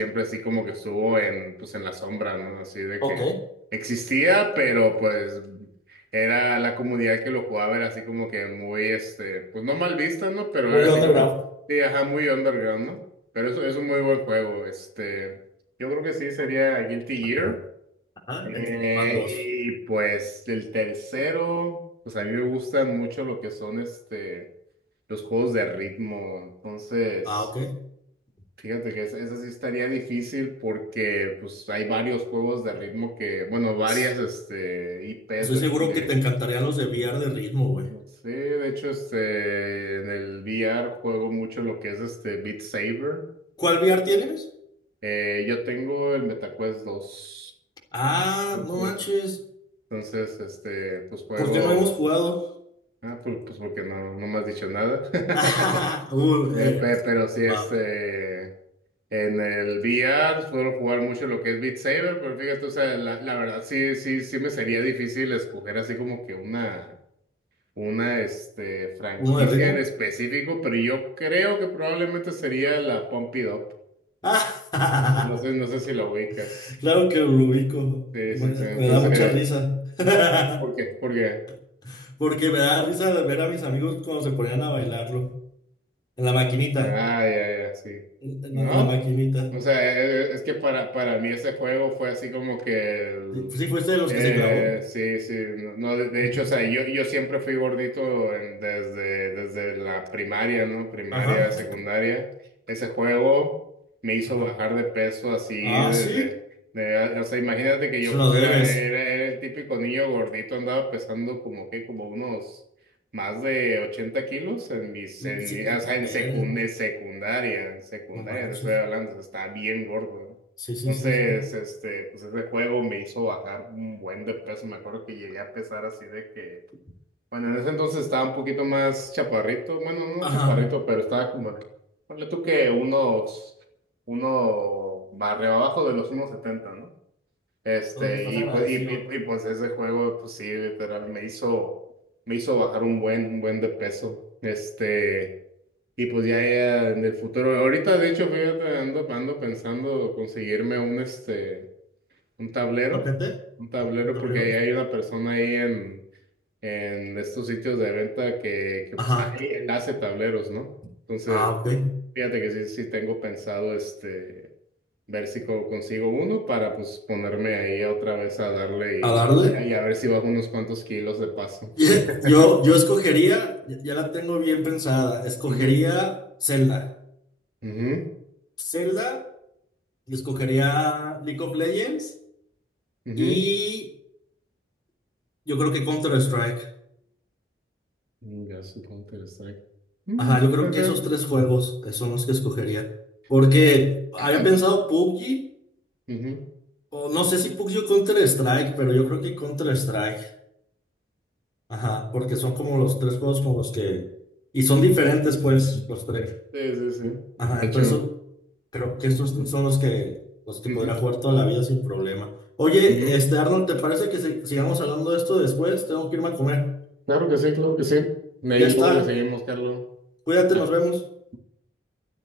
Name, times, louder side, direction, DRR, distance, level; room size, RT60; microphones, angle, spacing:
voice 1, 0.0-3.3 3.7-11.2 11.7-13.0 13.3-15.4 15.8-17.6 18.4-21.8 22.1-24.4 25.1-27.5 28.6-36.1 37.0-37.1 37.9-43.2 45.0-47.5 48.1-48.2 48.5-48.9 49.9-51.8 53.0-55.7 56.5-58.5 59.1-66.9 67.8-73.6 75.2-76.7 78.1-79.4 80.6-81.4 86.8-88.0 88.5-88.9 89.5-93.5 94.1-102.3 102.7-103.5 104.0-106.3 106.7-112.6 113.1-120.3 120.8-126.6 127.3-131.6 132.1-133.5 134.1-136.9 137.6-141.7 142.3-144.2 144.4-145.3 146.0-151.6 152.4-153.0 153.6-156.0 156.6-160.7 161.1-161.5 162.2-164.4 165.1-172.5 175.5-175.7 177.6-178.0 183.1-183.4 188.2-189.5 190.1-191.0 194.2-194.6 196.1-196.4 206.5-207.2 207.6-208.0 210.7-211.0 212.9-213.1 217.1-218.1 218.4-219.8, right 1 dB, 55° right, 3 dB, 3.1 m, -26 dB
voice 2, 3.0-3.4 10.7-11.4 17.4-17.5 18.3-18.7 18.9-19.3 27.3-27.8 33.9-34.0 35.4-37.9 43.6-44.4 47.9-49.4 51.4-52.4 55.3-56.8 57.5-57.6 69.2-69.7 74.2-75.3 76.4-80.6 81.8-85.3 86.2-87.0 88.2-89.6 93.3-94.7 96.2-96.5 101.1-101.4 104.4-104.5 105.6-106.3 108.1-108.8 115.2-115.6 116.0-116.5 118.1-118.7 120.7-121.4 130.2-130.7 138.0-139.0 152.9-153.3 154.1-154.5 159.0-159.3 161.3-161.9 169.0-169.6 171.8-176.1 176.4-176.9 178.6-179.2 180.1-182.1 183.2-183.9 185.5-186.7 190.2-192.9 193.3-195.5 196.9-200.3 201.7-204.0 204.5-206.3 207.4-208.0 208.7-210.1 210.5-212.3 212.6-216.7 218.6-219.0 220.3-221.0, left 1 dB, 25° left, 1 dB, 3.2 m, -22 dB
13.5 x 9.8 x 9.5 m, 0.72 s
head